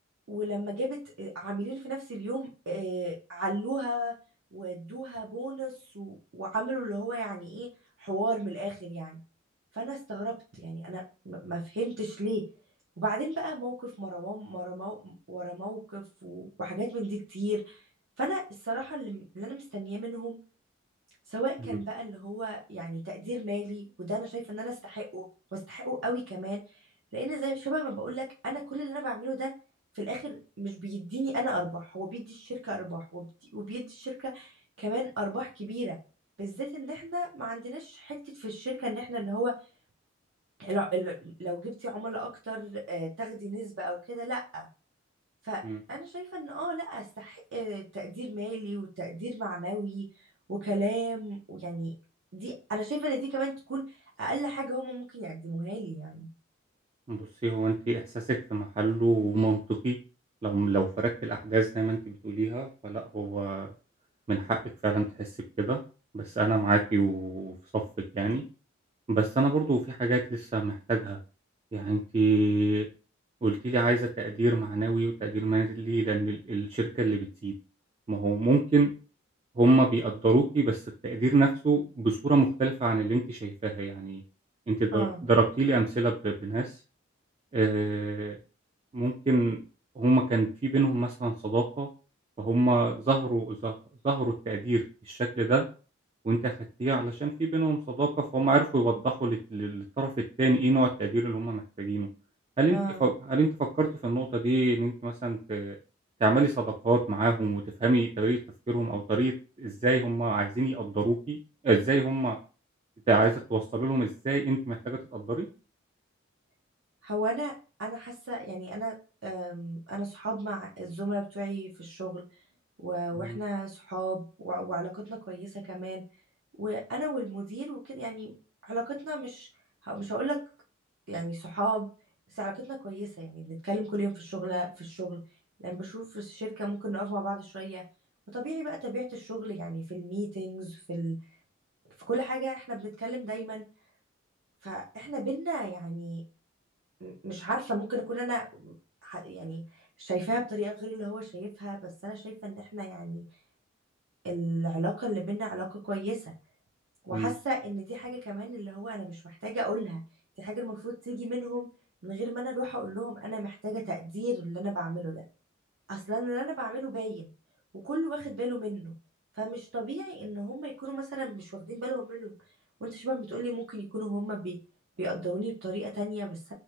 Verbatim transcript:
ولمّا جابت آآ عاملين في نفس اليوم آآ علّوها وادّوها bonus و وعملوا اللي هو يعني إيه، حوار من الآخر يعني. فأنا استغربت، يعني أنا ما ما فهمتش ليه. وبعدين بقى موقف ورا مو ورا مو ورا موقف و وحاجات من دي كتير. فأنا الصراحة اللي م اللي أنا مستنياه منهم، سواء كان اهم. بقى اللي هو يعني تقدير مالي، وده أنا شايفة إن أنا أستحقه واستحقه أوي كمان، لإن زي شبه ما باقول لك أنا كل اللي أنا باعمله ده في الآخر مش بيدّيني أنا أرباح، هو بيدّي الشركة أرباح وبد وبيدّي الشركة كمان أرباح كبيرة، بالذات إن إحنا ما عندناش حتّة في الشركة إن إحنا اللي هو الع ال لو جبتِ عُملا أكتر آآ تاخدي نسبة أو كده، لأ. إمم. فأنا شايفة إن آه، لأ أستحق تقدير مالي وتقدير معنوي وكلام، ويعني دي أنا شايفة إن دي كمان تكون أقل حاجة هُم ممكن يقدموها لي يعني. بُصّي، هو أنتِ إحساسِك في محله ومنطقي، لو لو فردتِ الأحداث زي ما أنتِ بتقوليها، فلأ هو من حقِّك فعلًا تحسّي بكده، بس أنا معاكِ وفي صفِّك يعني. بس أنا برضه في حاجات لسه محتاجها، يعني أنتِ قُلتِ لي عايزة تقدير معنوي وتقدير مالي لأن ال الشركة اللي بتزيد، ما هو ممكن هُم بيقدّروكِ بس التقدير نَفْسه بصورة مختلفة عن اللي أنتِ شايفاها، يعني أنتِ ضر آه. ضربتِ لي أمثلة ب بناس آآ ممكن هُم كان في بينهم مثلًا صداقة، فهُم ظهروا ظه ظهروا التقدير بالشكل ده وأنتِ أخدتيه علشان في بينهم صداقة، فهُم عرفوا يوضّحوا لل للطرف التاني إيه نوع التقدير اللي هُم محتاجينه. هل أنتِ ف آه. هل أنتِ فكّرتِ في النقطة دي إن أنتِ مثلًا ت تعملي صداقات معاهم وتفهمي طريقة تفكيرهم أو طريقة إزاي هُم عايزين يقدّروكِ، إزاي هُم أنتِ عايزة توصّلي لهم إزاي أنتِ محتاجة تتقدّري؟ هو أنا أنا حاسة يعني أنا آمم، أنا صحاب مع الزملا بتوعي في الشغل، و اهم. وإحنا صحاب و وعلاقتنا كويسة كمان، وأنا والمدير وكده يعني علاقتنا مش ه مش هاقول لك يعني صحاب، بس علاقتنا كويسة، يعني بنتكلم كل يوم في الشغل في الشغل، لمّا باشوف في الشركة ممكن نقف مع بعض شوية، وطبيعي بقى طبيعة الشغل يعني في الmeetings في ال في كل حاجة إحنا بنتكلم دايمًا، فإحنا بيننا يعني م مش عارفة ممكن أكون أنا ح يعني شايفاها بطريقة غير اللي هو شايفها، بس أنا شايفة إن إحنا يعني العلاقة اللي بيننا علاقة كويسة، إمم. وحاسة إن دي حاجة كمان اللي هو أنا مش محتاجة أقولها، دي حاجة المفروض تيجي منهم من غير ما أنا أروح أقول لهم أنا محتاجة تقدير للي أنا باعمله ده، أصل أنا اللي أنا باعمله باين وكلّه واخد باله منه، فمش طبيعي إن هُم يكونوا مثلًا مش واخدين بالهم منه، وأنت شبه بتقول لي ممكن يكونوا هُم بي بيقدّروني بطريقة تانية، بس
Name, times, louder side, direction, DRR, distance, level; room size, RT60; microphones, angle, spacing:
voice 1, 0.3-4.1 4.5-7.7 8.0-9.2 9.7-12.4 13.0-17.8 18.2-20.4 21.3-25.3 25.5-26.6 27.1-29.5 29.9-36.0 36.4-39.6 40.6-44.7 45.4-45.6 45.9-50.1 50.5-51.9 52.3-53.8 54.2-56.3 84.9-85.2 102.7-103.0 117.0-119.0 119.2-122.3 122.8-126.0 126.6-128.3 128.6-129.5 129.8-130.4 131.1-131.9 132.3-135.2 135.6-137.8 138.3-141.2 142.1-143.6 144.6-146.2 147.0-148.7 149.0-153.3 154.2-156.3 157.0-160.0 160.4-161.7 162.0-165.2 165.9-167.3 167.8-168.9 169.3-172.3 172.8-174.6 175.0-176.5, right 1 dB, 65° right, -4 dB, 0.6 m, -34 dB
voice 2, 57.1-60.0 60.4-63.7 64.3-65.3 65.6-65.8 66.1-67.8 68.1-68.4 69.1-71.2 71.7-72.9 73.4-77.5 78.1-78.9 79.6-84.2 84.7-86.8 87.5-88.4 88.9-89.6 90.0-91.9 92.4-93.8 94.0-95.7 96.2-96.5 96.8-100.1 100.4-102.1 102.6-105.8 106.2-108.4 108.7-109.3 109.6-111.4 111.6-112.4 113.1-115.5 123.2-123.4 157.1-157.3, right 2 dB, 30° right, 3 dB, 0.3 m, -26 dB
3.2 x 2.1 x 2.8 m, 0.34 s
head